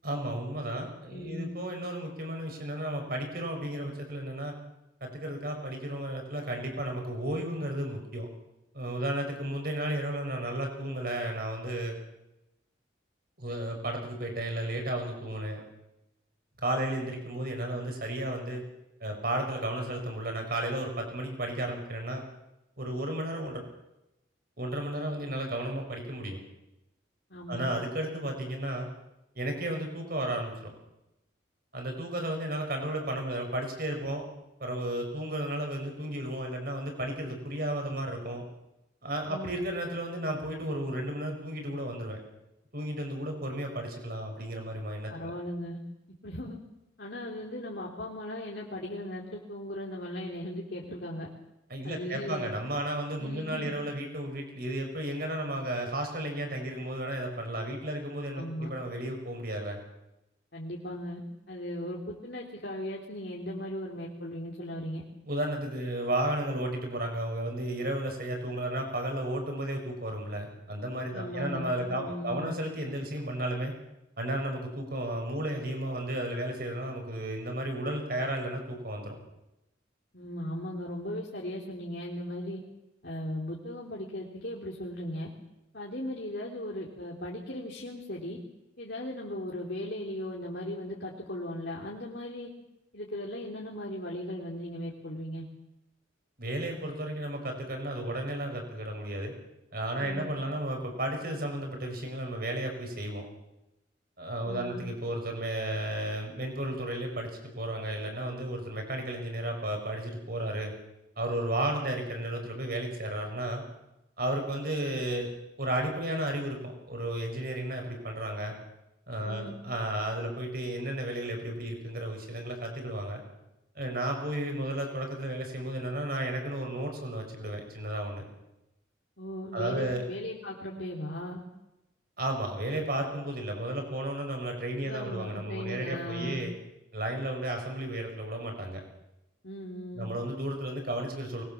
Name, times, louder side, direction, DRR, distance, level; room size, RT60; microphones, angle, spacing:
voice 1, 0.0-4.5 5.0-8.3 8.7-11.9 13.4-15.6 16.6-18.6 19.0-22.2 22.8-23.6 24.6-26.4 27.5-28.9 29.3-30.7 31.7-34.2 34.6-38.4 39.0-42.2 42.7-45.3 51.7-59.8 65.3-73.7 74.2-79.2 96.4-99.3 99.7-103.2 104.2-110.7 111.2-113.6 114.2-115.3 115.6-118.5 119.1-123.2 123.7-128.2 129.5-130.0 132.2-136.5 136.9-138.8 139.9-141.4, right 1 dB, 50° right, 3 dB, 6.4 m, -33 dB
voice 2, 1.1-1.5 27.3-27.7 39.3-39.5 45.1-45.8 46.2-46.6 47.0-51.3 51.8-52.5 53.2-53.8 58.3-58.7 60.5-61.2 61.5-65.0 71.1-72.5 80.1-82.6 83.0-85.3 85.7-88.4 88.8-92.5 92.9-95.5 100.0-100.3 104.4-104.9 119.2-119.5 129.2-131.4 134.8-136.4 139.4-140.1, left 1 dB, 60° left, -2 dB, 3.5 m, -37 dB
23.5 x 21.5 x 7.3 m, 0.92 s
head